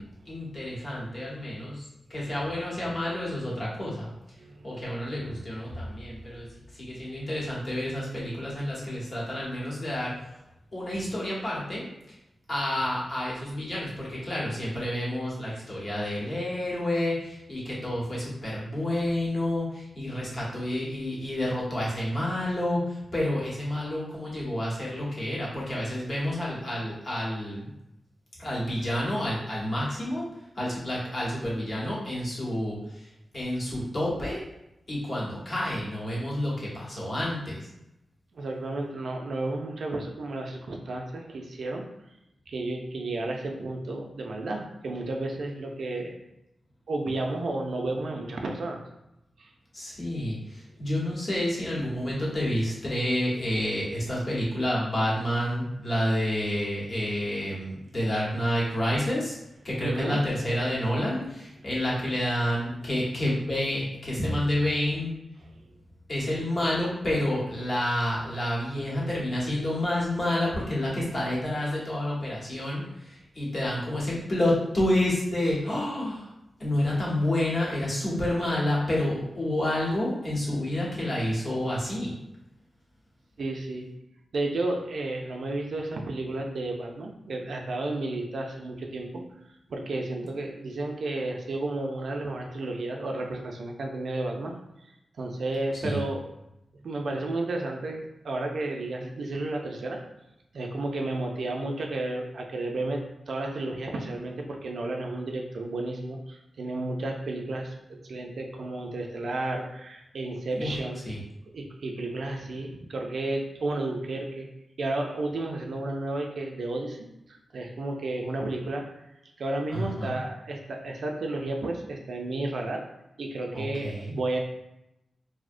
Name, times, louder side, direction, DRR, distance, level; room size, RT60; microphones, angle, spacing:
voice 1, 0.0-1.8 2.1-4.1 4.6-6.5 6.7-10.1 10.7-11.8 12.5-27.7 28.4-30.3 30.6-32.8 33.3-34.4 34.9-37.7 49.7-59.3 59.6-65.1 66.1-76.3 76.6-82.1 95.8-96.0 110.6-110.7 111.0-111.2 119.7-120.2 123.5-124.1, left 1 dB, 40° left, -6 dB, 0.9 m, -29 dB
voice 2, 4.4-4.9 38.3-41.9 42.5-46.2 46.9-48.8 49.4-49.5 59.8-60.2 83.4-83.9 84.3-89.3 89.7-94.6 95.2-96.3 96.8-100.0 100.5-111.0 111.5-114.5 114.8-117.0 117.3-118.8 119.4-122.9 123.2-124.4, right 2 dB, 70° right, 2 dB, 0.4 m, -32 dB
2.6 x 2.1 x 2.4 m, 0.87 s
wide cardioid pair, 125°, 0 cm